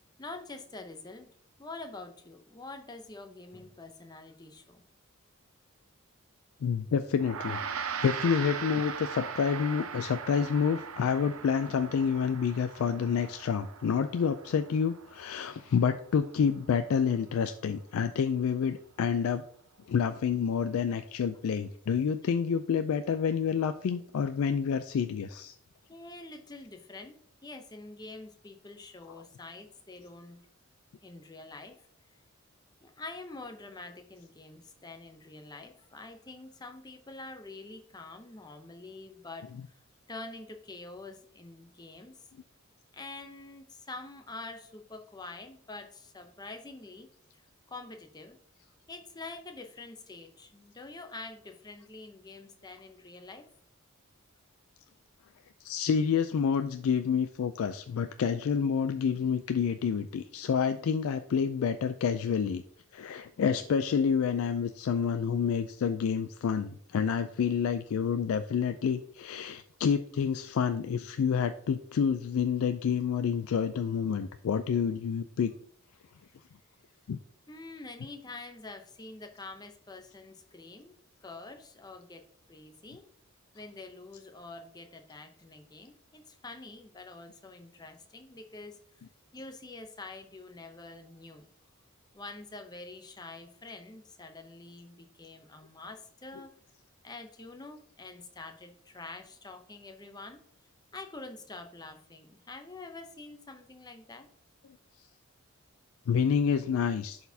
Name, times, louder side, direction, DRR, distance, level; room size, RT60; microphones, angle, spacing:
voice 1, 0.2-1.3 1.6-4.8 25.9-30.5 31.0-32.2 32.8-39.8 40.1-42.2 42.9-47.4 47.7-48.4 48.9-53.5 77.5-80.9 81.2-83.1 83.5-89.1 89.3-91.5 92.1-96.5 97.0-100.4 100.9-104.3, left 3 dB, 20° left, 6 dB, 0.6 m, -46 dB
voice 2, 6.6-19.4 19.9-25.6 55.6-62.6 62.9-75.5 77.1-77.2 106.1-107.2, left 6 dB, 75° left, 9 dB, 0.3 m, -28 dB
Gong, 7.2-16.8, right 6 dB, 75° right, 0.6 m, -40 dB
11.0 x 4.2 x 2.7 m, 0.63 s
head